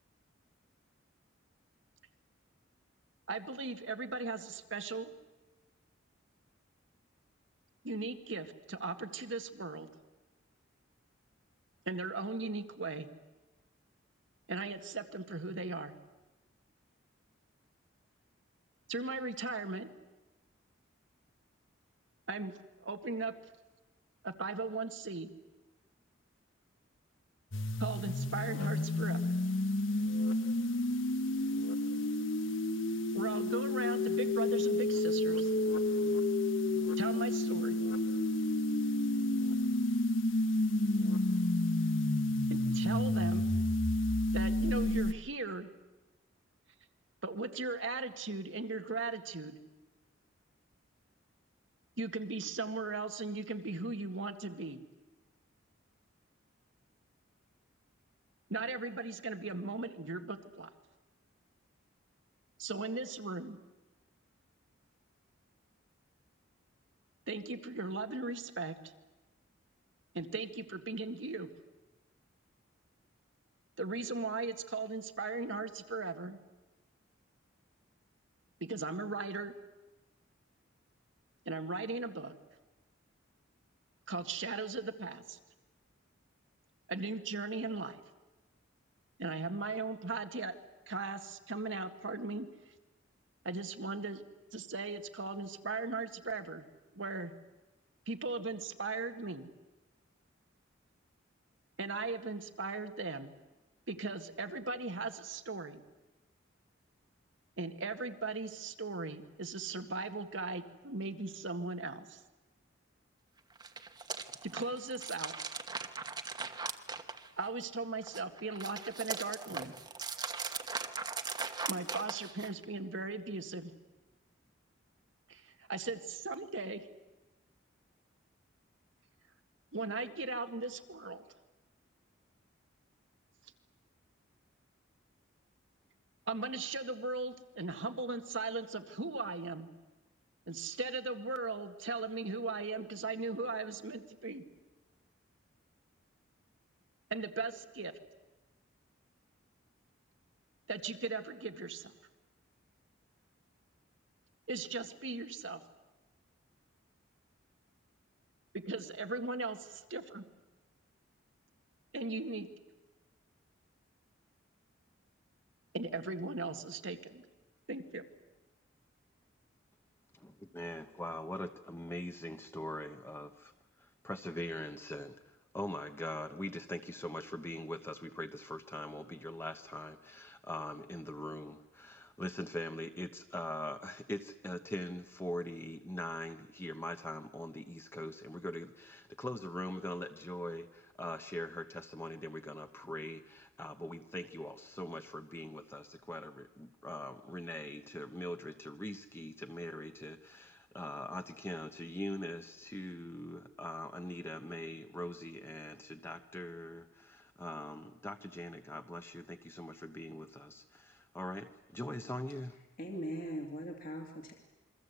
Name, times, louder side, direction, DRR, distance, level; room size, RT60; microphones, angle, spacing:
voice 1, 3.3-5.1 7.8-9.9 11.9-13.1 14.5-16.0 18.9-19.9 22.3-23.3 24.2-25.3 27.8-29.4 33.1-35.5 37.0-37.8 42.5-43.5 44.3-45.7 47.2-49.6 52.0-54.8 58.5-60.7 62.6-63.6 67.3-68.8 70.1-71.5 73.8-76.4 78.6-79.5 81.5-82.3 84.1-85.4 86.9-88.0 89.2-90.5 90.9-92.5 93.4-94.2 94.5-96.7 96.9-97.3 98.1-99.5 101.8-103.3 103.9-105.8 107.6-112.2 114.4-115.3 117.4-119.7 121.7-123.7 125.3-126.9 129.7-131.2 136.3-139.7 140.5-144.4 147.1-147.9 150.7-151.9 154.5-155.6 158.5-160.2 161.9-162.5 165.7-167.2 167.7-168.0, right 3 dB, 75° right, 8 dB, 1.9 m, -38 dB
sound 1, 27.5-45.1, left 1 dB, 80° left, 1.3 m, -30 dB
sound 2, 113.5-117.6 118.0-122.6, right 4 dB, 20° right, 1.2 m, -40 dB
voice 2, 170.1-173.5 173.8-212.6, left 1 dB, 10° left, 7 dB, 1.0 m, -42 dB
voice 3, 212.8-214.3, equal, 45° left, 2 dB, 2.4 m, -40 dB
28.0 x 23.0 x 8.2 m, 1.1 s
head